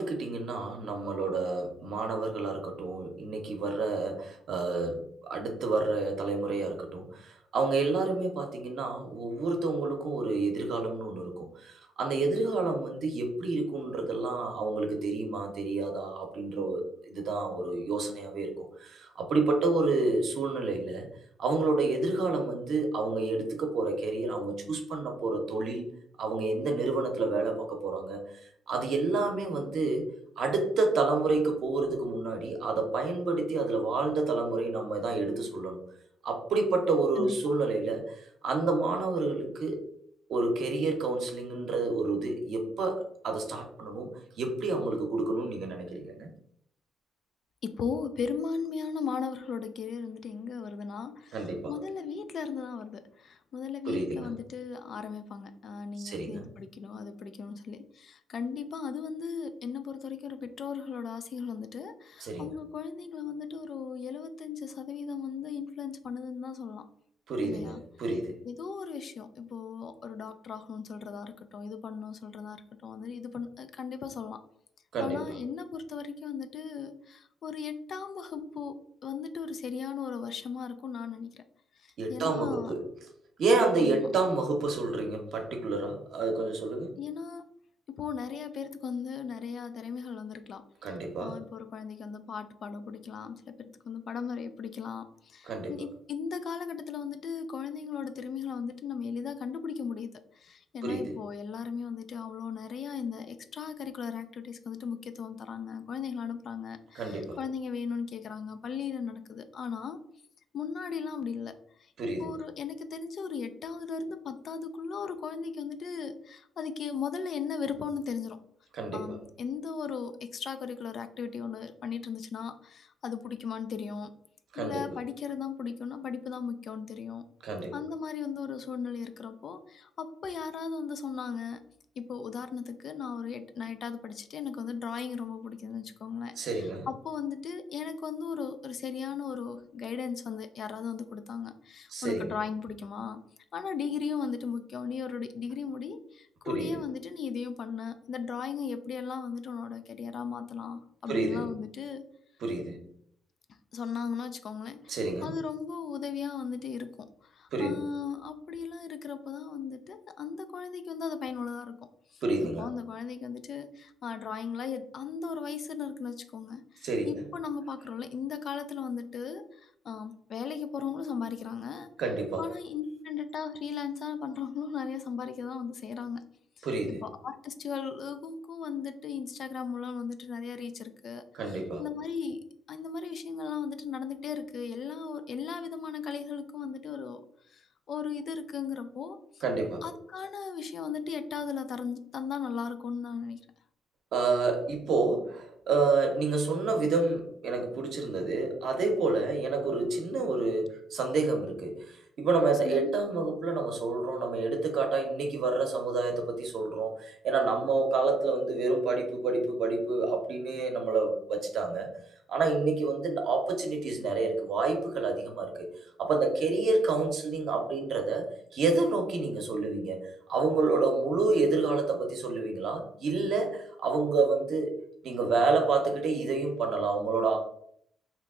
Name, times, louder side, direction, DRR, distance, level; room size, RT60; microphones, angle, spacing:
voice 1, 0.0-18.5 18.8-21.1 21.4-25.9 26.2-28.2 28.7-30.0 30.4-35.8 36.2-38.1 38.4-39.8 40.3-44.1 44.4-46.3 51.3-51.7 53.9-54.3 56.0-56.5 62.2-62.5 67.3-68.4 74.9-75.2 82.0-82.8 83.4-86.9 90.8-91.3 95.5-95.7 100.8-101.1 107.0-107.4 112.0-112.3 118.7-119.2 124.5-124.8 127.4-127.7 136.4-136.9 141.9-142.4 146.4-146.8 151.1-151.5 152.4-152.8 154.9-155.3 157.5-157.8 162.2-162.7 166.8-167.2 172.0-172.4 176.6-177.0 181.3-181.8 189.4-189.8 194.1-201.7 202.2-211.9 212.3-215.7 216.0-218.3 218.5-220.0 220.3-224.7 225.0-227.4, right 3 dB, 65° right, 3 dB, 0.7 m, -29 dB
voice 2, 47.6-66.9 67.4-67.8 68.4-74.4 75.0-81.4 82.1-82.9 83.8-84.1 87.0-87.5 87.9-100.1 100.4-110.0 110.5-111.5 112.0-118.4 118.9-124.1 124.6-127.2 127.7-131.6 132.0-143.2 143.5-152.0 153.7-161.8 162.4-171.9 172.4-176.2 176.6-182.4 182.7-187.2 187.5-187.6 187.9-189.2 189.8-193.4 202.6-202.9, left 6 dB, 60° left, 10 dB, 0.3 m, -37 dB
2.9 x 2.3 x 3.6 m, 0.68 s
cardioid pair, 90°, 0 cm